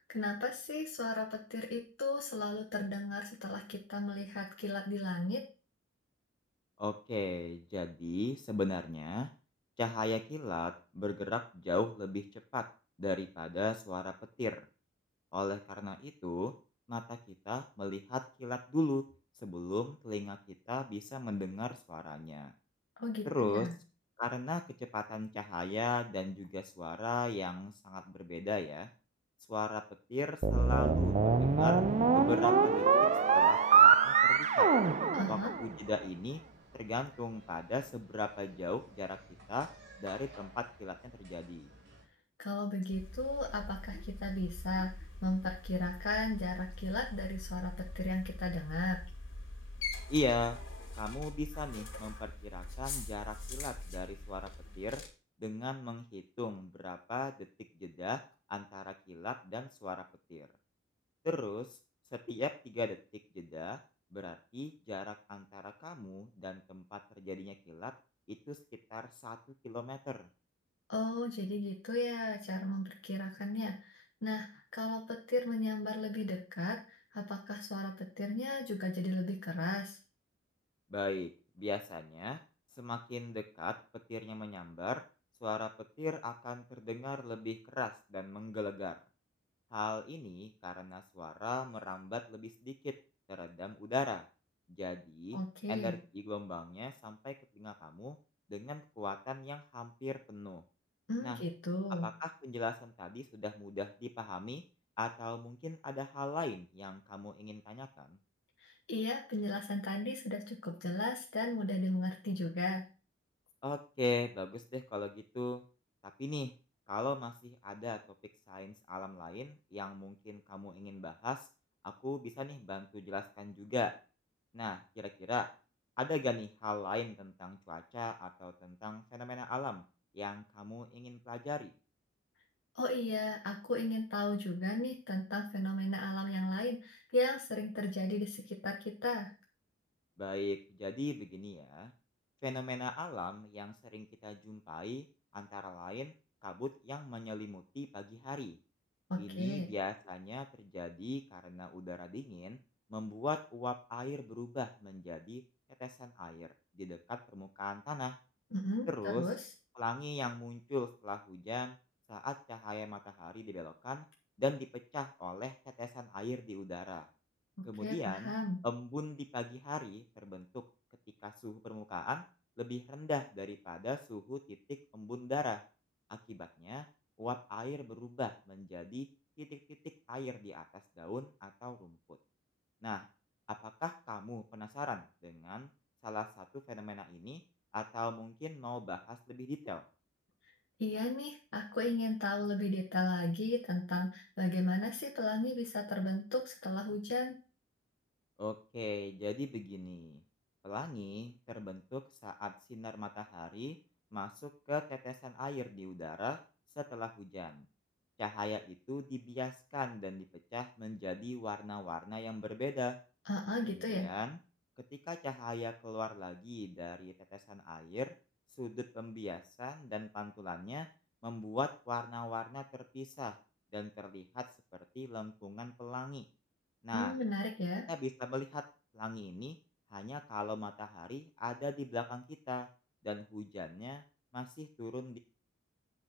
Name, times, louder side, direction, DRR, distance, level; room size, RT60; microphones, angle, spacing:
voice 1, 0.1-5.4 23.0-23.7 35.1-35.5 42.4-44.9 45.2-49.0 70.9-80.0 95.3-95.9 101.1-102.1 108.6-112.8 132.7-139.3 149.1-149.7 158.5-159.4 167.8-168.6 190.8-197.3 213.3-214.1 226.9-227.9, left 2 dB, 70° left, 2 dB, 1.1 m, -36 dB
voice 2, 6.8-9.3 9.8-12.6 13.0-14.1 14.4-14.6 15.3-16.5 16.9-19.0 19.4-22.5 23.2-23.7 24.2-28.9 29.5-29.8 30.1-31.8 32.1-32.8 33.3-34.7 35.3-36.4 36.8-39.2 39.5-39.7 40.0-41.7 50.1-50.6 50.9-54.5 54.8-55.0 55.4-57.5 57.8-58.2 58.5-60.0 60.3-60.5 61.2-61.8 62.3-63.0 63.3-63.8 64.1-67.9 68.3-68.6 68.9-69.4 69.6-70.3 80.9-81.3 81.6-82.4 82.8-83.7 84.1-85.0 85.4-85.7 86.0-88.9 89.7-92.9 93.3-94.2 94.8-95.4 95.7-98.2 98.5-100.6 101.2-101.4 102.0-104.6 105.0-108.2 113.6-115.6 116.2-116.5 116.9-118.0 118.5-121.5 121.8-123.9 124.5-125.5 126.0-129.8 130.1-131.7 140.2-141.9 142.4-145.1 145.3-146.1 146.4-148.6 149.2-152.6 152.9-155.4 155.8-156.5 156.8-158.2 158.9-159.2 159.7-161.8 162.1-164.1 164.4-164.7 164.9-167.1 167.6-168.3 168.6-170.5 171.2-172.2 172.6-174.6 174.9-175.6 176.1-176.9 177.2-179.1 179.4-179.6 180.1-180.6 181.0-182.0 182.8-183.0 183.6-185.7 186.0-187.4 187.7-189.8 198.4-200.2 200.6-203.8 204.1-206.4 206.8-207.7 208.2-210.2 210.5-213.0 213.7-214.4 215.1-218.1 218.6-220.9 221.2-222.6 222.9-223.3 223.7-224.4 225.0-226.2 226.8-227.1 227.9-228.6 228.9-229.6 229.9-232.7 233.0-234.0 234.3-235.2, left 3 dB, 25° left, 9 dB, 0.5 m, -39 dB
Energy Overload, 30.4-35.9, right 6 dB, 40° right, 0.5 m, -25 dB
sound 1, 34.6-42.0, right 1 dB, 65° right, 3.6 m, -56 dB
sound 2, 42.9-55.1, left 2 dB, 85° left, 2.8 m, -44 dB
8.7 x 5.5 x 5.7 m, 0.33 s
head